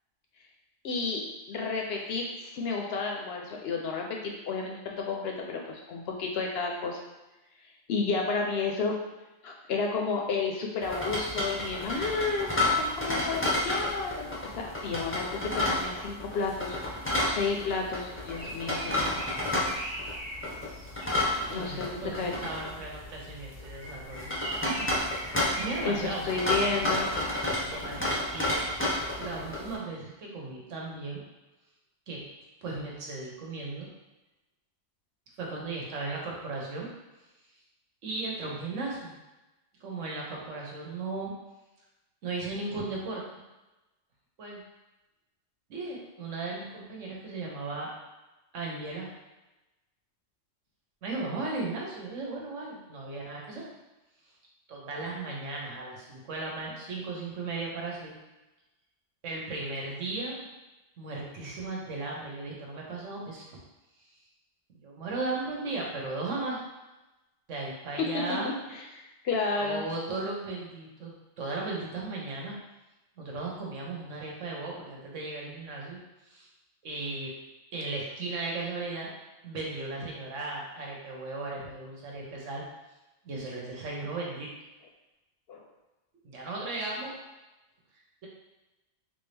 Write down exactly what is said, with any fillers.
y repetir si me gustaba el almuerzo y o no repetir, obviamente un plato completo, pero pues un poquito de cada cosa. Y ya para mí eso era como el superabuso de mi mamá, "Ah, estás comiendo demasiado". O sea, sí, mamá, antes de comerme cinco platos, seis platos, Dios mío, no sé, no te caes. Estaba en pleno crecimiento y desarrollo. Mierda, Eso ya, estoy viendo. y las últimas veces que comí también, que pues me excedí comiendo, fue cuando ya estaba en la corporación y entré a un gimnasio. Como en la corporación no, no hice ningún deporte, pues dije, una de mis compañeras que se llamaba Ángela, me dijo, vamos al gimnasio. Yo dije, bueno, vale, no había nada que hacer. Todas las mañanas, a las cinco de la mañana, cinco, cinco y media para así. El primer día, muertísima del hambre. Yo dije, ¿qué no me ha pasado esto? Yo muero de hambre un día, pero dos jamás. De ahí para allá, Claro. todos los benditos, todas las benditas mañanas, nosotros nos comíamos una arepa de huevo, porque antes de llegar al gimnasio, y en la esquina de casualidad vendió una señora arepa de huevo, arepa de dulce, arepa de sal, y eso era el desayuno bendito. Ya nosotros llegamos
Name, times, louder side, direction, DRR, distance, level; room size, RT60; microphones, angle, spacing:
voice 1, 0.8-1.2 1.5-7.0 7.9-9.0 9.4-16.8 17.3-19.2 21.5-22.4 25.8-27.2 68.0-68.4 68.7-69.8 85.5-85.6, left 4 dB, 65° left, 0 dB, 0.7 m, -31 dB
sound 1, 10.8-29.8, left 1 dB, 20° left, 0.4 m, -31 dB
Bird, 17.9-22.0 23.6-27.1, right 1 dB, 55° right, 1.0 m, -41 dB
voice 2, 21.5-24.3 24.6-25.2 25.5-26.3 27.6-28.7 29.2-31.2 32.1-32.2 32.6-33.9 35.4-36.9 38.0-39.1 39.8-41.3 42.2-43.2 44.4-44.6 45.7-47.9 48.5-49.1 51.0-53.7 54.7-58.2 59.2-60.5 61.0-63.6 64.8-66.6 67.5-68.5 69.6-72.6 73.2-76.0 76.3-76.5 76.8-77.3 77.7-79.1 79.4-82.6 83.2-84.5 86.2-87.1, right 3 dB, 85° right, -3 dB, 1.2 m, -36 dB
3.5 x 2.7 x 3.3 m, 1.0 s
omnidirectional pair, 1.3 m